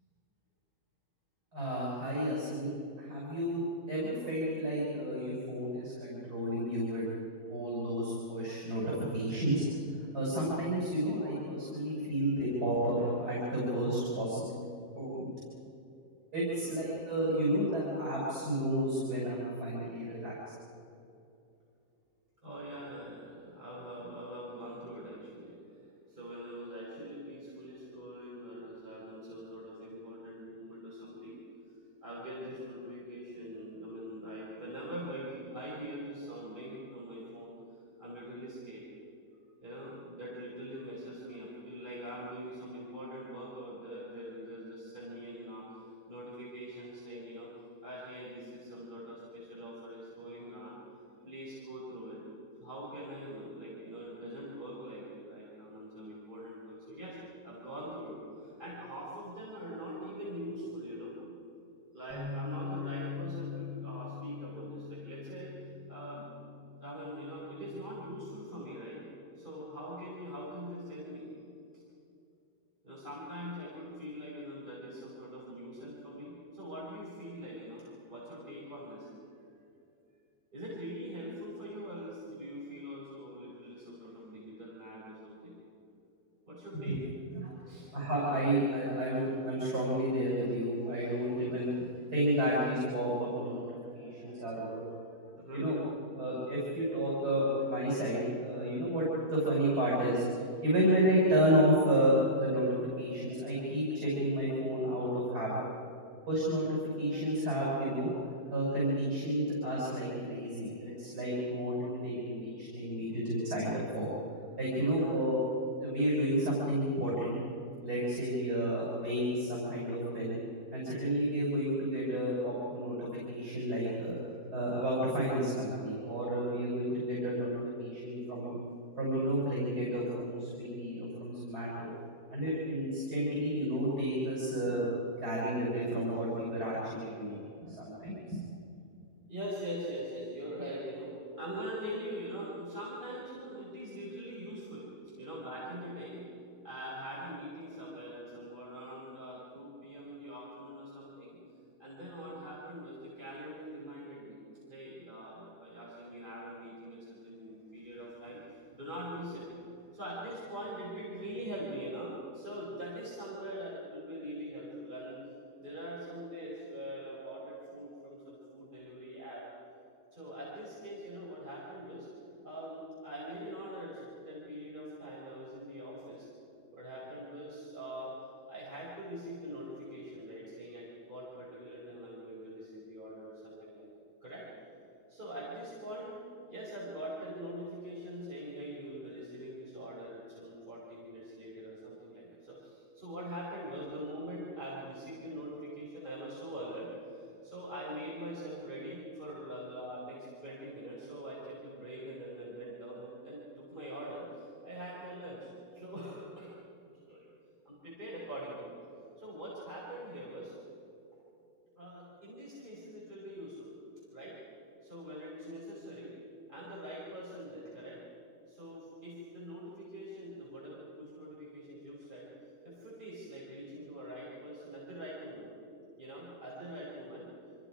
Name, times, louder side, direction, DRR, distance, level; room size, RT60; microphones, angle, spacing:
voice 1, 1.5-2.7 3.0-7.0 7.5-9.7 10.1-14.6 14.9-15.3 16.3-20.4 86.8-87.0 87.3-91.7 92.1-93.6 93.9-94.9 95.5-95.8 96.1-100.2 100.6-105.6 106.3-114.1 114.6-115.4 115.7-117.4 117.8-120.4 120.7-124.2 124.5-128.6 129.0-131.9 132.3-134.9 135.2-138.4, right 1 dB, 85° right, -6 dB, 6.7 m, -31 dB
voice 2, 22.4-25.6 26.1-31.4 32.0-38.8 39.6-47.5 47.8-50.8 51.2-52.2 52.6-57.2 57.4-61.2 61.9-66.3 66.8-69.1 69.4-71.3 72.8-79.1 80.5-85.5 86.5-87.0 87.6-87.9 93.8-94.5 95.4-95.7 114.8-115.2 139.3-146.2 146.6-151.4 151.8-154.4 154.7-159.5 159.9-165.2 165.6-169.4 170.1-172.1 172.4-176.3 176.7-178.2 178.5-183.9 184.2-184.4 185.1-186.1 186.5-206.5 207.1-207.3 207.7-208.7 209.2-210.5 211.8-213.7 214.1-214.4 214.8-216.2 216.5-218.0 218.5-222.3 222.6-225.5 226.0-227.3, equal, 30° right, -6 dB, 5.2 m, -43 dB
sound 1, 62.1-68.4, left 5 dB, 70° right, 6.1 m, -42 dB
29.5 x 26.0 x 5.0 m, 2.6 s
omnidirectional pair, 1.6 m